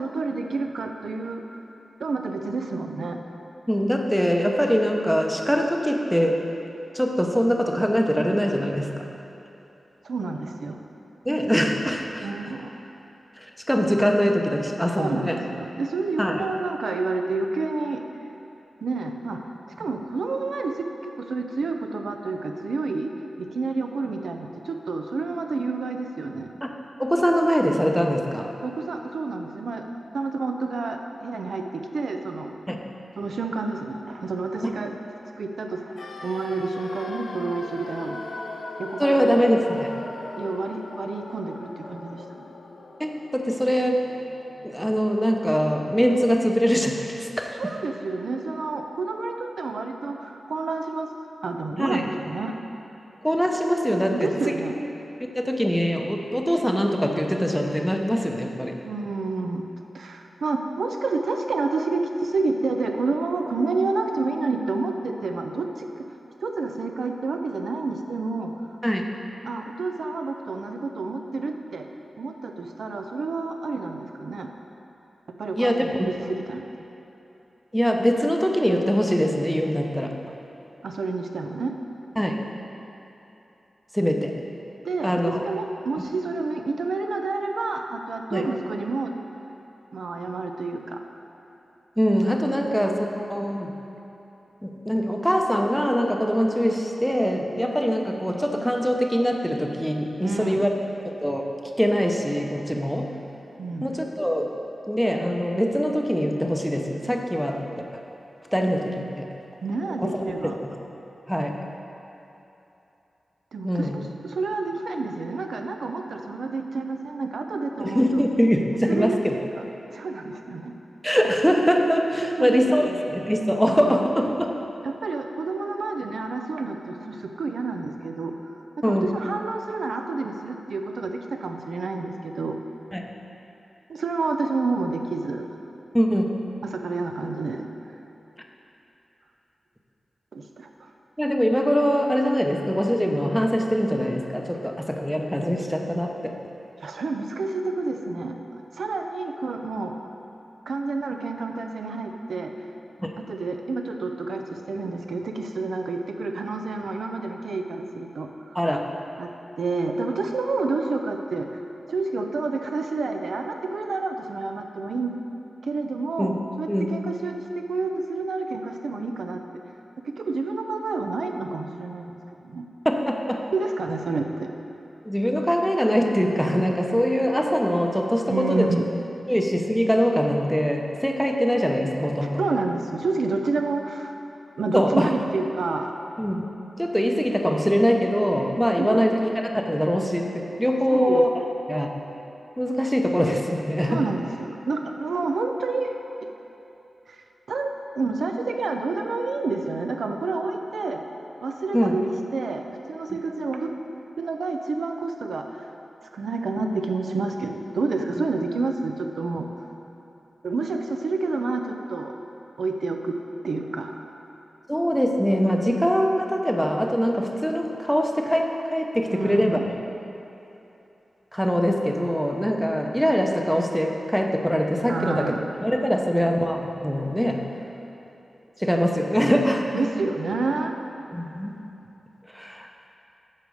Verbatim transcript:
その通りできるかというとまた別ですもんね。うん、だってやっぱりなんか叱る時ってちょっとそんなこと考えてられないじゃないですか。そうなんですよ。ね。しかも時間ない時だし、朝そうのね。なんですよ。で、それで横はからなんか言われて余計にね、まあ、しかも子供の前に結構そういう強い言葉というか強いいきなり怒るみたいなのってちょっとそれもまた有害ですよね。あ、お子さんの前でされたんですか？お子さん、そうなんですよ。まあ、たまたま夫が部屋に入ってきて、その、はい。その瞬間ですね。その私が救ったと思われる瞬間にこれを一緒に横それはからダメですね。胃を割り割り込んでくるっていう感じでした。え、だってそれ、あの、なんか、メンツが潰れるじゃないですか。そうですよね。その子供にとっても割と混乱します。あ、でもどうはなんでしょうい。ね。混乱しますよ。だってですよ次ね。行った時に、お、お父さんなんとかって言ってたじゃんってなりますよね、やっぱり。うーん。まあ、もしかして確かに私がきつすぎて、で、子供もこんなに言わなくてもいいのにって思ってて、まあ、どっちか、一つが正解ってわけじゃないにしても、はい。あ、お父さんは僕と同じことを思ってるって思ったとしたら、それはありなんですかね。やっぱりおいや、で母さんが無視も、すぎたの。いや、別の時に言ってほしいですね、言うんだったら。あ、それにしてもね。はい。せめて。で、あの、私がね、もしそれを認めるのであれば、後は々息子い。にも、まあ、謝るというか。うん、あとなんか、その、なんかお母さんがなんか子供に注意して、やっぱりなんかこう、ちょっと感情的になってる時うにそれ言われん。ると聞けないし、こっちも。うもうちょっん。と、ね、あの、別の時に言ってほしいですよ。さっきは、ふたりの時にね、ねえ、お子でさんきれば。はい。でもう私もん。そそれはできないんですよね。なんか、なんか思ったらその場で言っちゃいません？なんか後でと思うと言っちゃい忘れますけど。るっていうか、そうなんですよね。まあ理想ですね、理想。やっぱり子供の前でね、争うのってすっごい嫌なんですけど、なんうか私もん。反論するなら後でにするっていうことができたかもしれないんですけど、はい。それも私の方もできず、うんうん。朝から嫌な感じででした。いや、でも今頃、あれじゃないですか、ご主人も反省してるんじゃないですか。ちょっと朝から嫌な感じにしちゃったなって。いや、それは難しいとこですね。さらにこう、もう完全なる喧嘩の体制に入って、はい。後で、今ちょっと夫外出してるんですけど、テキストでなんか言ってくる可能性も今までの経緯からするとあら。あって、で私の方もどうしようかって、正直夫の出方次第で、謝ってくれなら私も謝ってもいいけれどうも、そうやっん。うて喧嘩ん。しようとしてこようとするなら喧嘩してもいいかなって、結局自分の考えはないのかもしれないんですけどね。いいですかね、それって。自分の考えがないっていうか、なんかそういう朝のちょっとしうたことでちょっとん。注意しすぎかどうかなんて、正解ってないじゃないですか、ほとんそうど。なんですよ。正直どっちでも、まあ、どっちそもありっていうか、う。うん。ちょっと言い過ぎたかもしれないけど、まあ言わないと聞かなかっただろうしって、両そう方が難しいところですよそうなね。んですよ。なんかもう本当に、たでも最終的にはどうでもいいんですよね。だからもうこれを置いて、忘れうたふりん。して、普通の生活に戻るのが一番コストが少ないかなって気もしますけど、どうですか、そういうのできます？ちょっともう、むしゃくしゃするけど、まあちょっと置いておくっていうか。そうですね、まあ時間が経てば、あとなんか普通の顔して帰帰ってきてうくれればん。可能ですけど、なんかイライラした顔して帰ってこられて、さっきのだけど言われたら、それはまあ、もうね、違いますよね。ですよね。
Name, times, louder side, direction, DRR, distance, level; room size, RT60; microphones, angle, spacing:
voice 1, 0.0-1.4 2.0-3.2 10.0-10.8 12.2-12.7 15.0-18.0 18.8-19.4 19.8-23.1 23.4-26.5 28.6-29.9 30.1-32.5 33.2-35.0 35.4-35.9 36.2-38.2 38.8-39.4 40.4-42.5 47.5-51.1 51.4-52.5 54.1-54.8 58.8-59.7 59.9-65.9 66.4-68.5 69.4-71.9 72.2-74.5 75.4-76.7 80.8-81.7 84.8-89.1 89.9-91.0 92.6-93.0 100.2-100.7 103.6-103.9 109.6-110.6 113.5-118.2 118.9-119.6 119.9-120.7 122.2-123.0 123.5-124.3 124.8-128.3 128.8-132.6 133.9-135.5 136.6-137.7 140.3-140.9 146.8-150.1 150.7-152.5 153.2-158.3 159.2-159.3 159.6-161.5 161.9-165.2 165.6-169.4 170.0-172.1 172.4-172.7 173.5-174.5 178.3-178.8 182.4-184.2 184.6-185.9 188.8-189.0 190.9-191.2 193.9-196.0 197.1-201.1 201.4-203.7 204.2-205.7 206.0-209.5 210.4-212.1 212.6-213.2 213.4-214.1 219.1-219.6 224.9-225.4 229.7-230.7, right 3 dB, 85° right, 4 dB, 0.6 m, -29 dB
voice 2, 3.7-6.4 6.9-9.1 11.2-12.3 13.4-15.4 16.2-16.4 27.0-28.5 32.7-32.8 34.6-34.7 39.0-39.9 43.0-44.0 44.6-47.5 51.8-52.0 53.2-54.8 55.3-58.7 68.8-69.0 75.6-75.7 76.0-76.1 77.7-80.2 82.2-82.4 83.9-84.4 85.0-85.4 86.0-86.1 88.3-88.5 92.0-93.8 94.6-100.7 101.2-101.4 101.8-103.1 103.8-104.5 104.9-107.9 108.5-109.3 110.0-110.5 111.3-111.6 113.6-114.0 117.8-119.4 121.0-124.5 128.8-129.1 132.9-133.1 135.9-136.3 141.2-146.4 153.0-153.1 158.5-158.8 166.2-167.1 172.8-173.5 175.0-178.7 179.3-182.4 184.7-185.1 186.2-186.4 186.8-191.3 191.7-191.9 192.6-194.0 201.7-202.0 214.7-219.6 221.3-227.4 228.6-229.7 231.1-231.6 232.3-232.7, equal, ahead, 2 dB, 0.7 m, -23 dB
sound 1, 36.0-45.9 46.2-46.3, left 2 dB, 75° left, 0.7 m, -39 dB
8.4 x 5.0 x 6.2 m, 2.9 s
wide cardioid pair, 105°, 0 cm